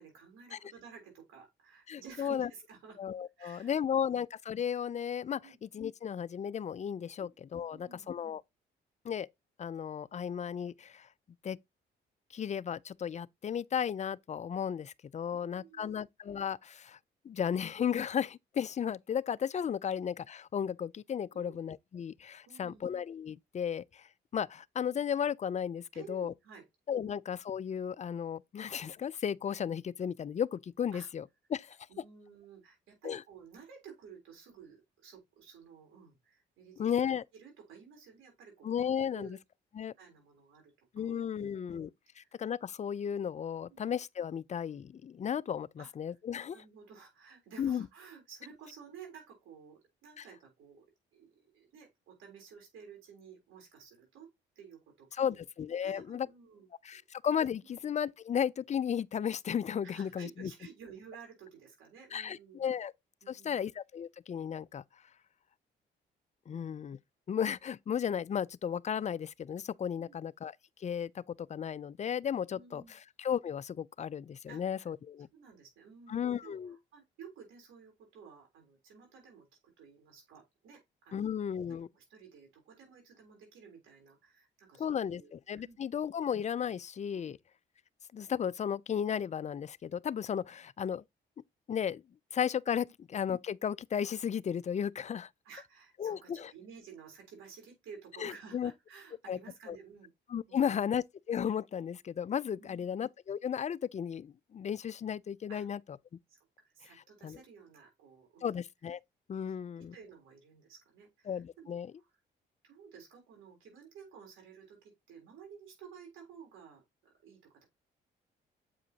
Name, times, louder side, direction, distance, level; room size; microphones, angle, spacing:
voice 1, 0.0-3.0 3.4-4.2 5.4-5.6 7.2-7.3 7.7-8.4 15.3-16.0 21.3-21.6 22.5-22.9 25.9-26.6 27.0-27.2 30.9-31.1 31.9-36.9 37.3-38.7 39.1-39.4 40.0-41.9 42.2-42.3 43.7-43.8 45.8-45.9 46.5-50.9 51.1-54.3 54.6-55.4 55.8-57.0 57.6-57.7 59.8-62.8 63.2-63.6 66.5-66.7 69.9-70.2 72.5-73.0 74.5-74.9 75.3-79.5 79.8-81.3 81.9-85.3 85.6-85.8 87.1-87.3 95.4-100.1 100.5-101.0 102.6-102.9 105.5-105.7 106.3-108.5 109.8-111.8 112.6-117.7, right 6 dB, 80° right, 3.5 m, -54 dB
voice 2, 1.9-2.5 3.0-8.4 9.0-9.3 9.6-11.1 11.4-11.6 12.3-17.0 17.2-26.3 26.9-31.2 31.5-31.8 33.0-33.2 36.8-37.2 38.6-39.4 39.7-39.9 40.9-41.9 42.2-46.6 47.6-47.9 50.2-50.3 55.1-56.3 56.8-60.5 62.1-62.9 63.3-64.8 66.5-67.0 67.3-75.3 76.1-76.8 81.1-81.9 84.8-87.4 88.1-91.0 91.7-92.0 92.3-95.3 96.0-96.5 98.2-98.7 99.3-99.4 99.7-99.8 100.3-106.0 107.2-107.4 108.4-109.0 109.3-109.9 111.3-111.9, left 8 dB, 35° left, 0.4 m, -34 dB
7.8 x 4.9 x 2.8 m
supercardioid pair, 60°, 20 cm